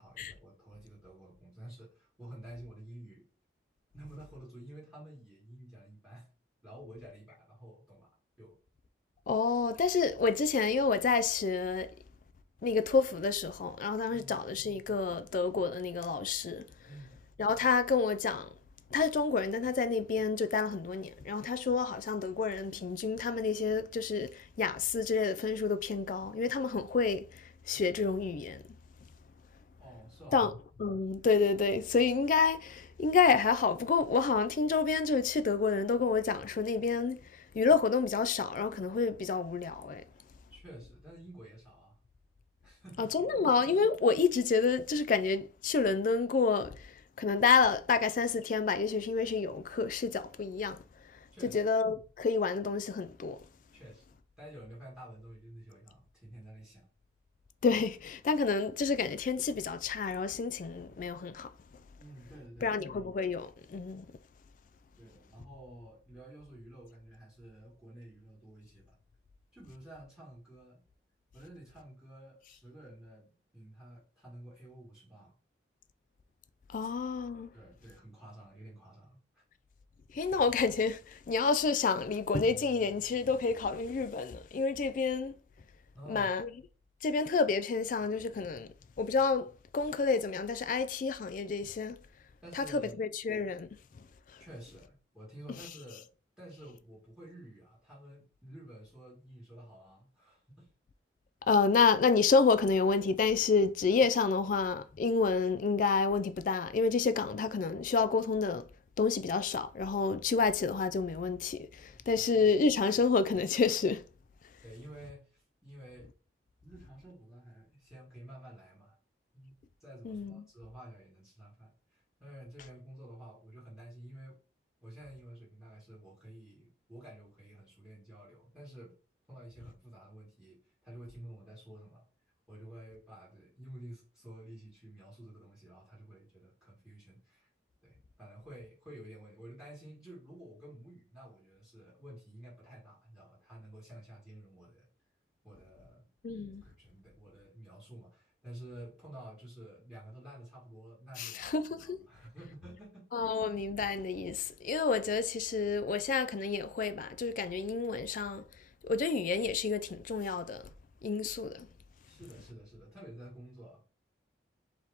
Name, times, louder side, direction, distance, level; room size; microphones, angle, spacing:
voice 1, 0.0-3.3 3.9-6.2 6.6-8.6 14.1-14.3 16.9-17.2 29.8-30.5 40.1-40.2 40.5-42.0 42.6-43.6 51.3-51.6 53.7-54.1 54.4-56.9 62.0-62.8 65.0-69.0 69.5-70.8 71.3-75.3 76.8-76.9 77.5-79.4 85.9-86.3 92.4-93.0 94.4-96.1 96.4-100.7 111.8-112.3 114.6-116.1 116.6-119.0 119.3-119.5 119.8-124.4 124.8-129.0 129.3-132.0 132.5-137.5 137.8-144.9 145.4-146.1 146.6-153.1 162.0-163.9, right 1 dB, 5° right, 1.7 m, -51 dB
voice 2, 9.3-11.9 12.6-16.6 17.4-18.5 18.9-28.6 30.3-30.5 30.8-40.0 43.0-50.8 51.4-53.4 57.6-61.5 62.6-64.1 76.7-77.5 80.1-85.4 86.1-86.5 87.0-88.7 89.0-92.0 92.6-93.7 94.3-94.4 101.5-108.7 109.0-114.0 120.0-120.4 146.2-146.6 151.2-152.0 153.1-158.4 158.8-160.6 161.0-161.7, left 5 dB, 45° left, 0.3 m, -29 dB
4.7 x 2.9 x 3.5 m
head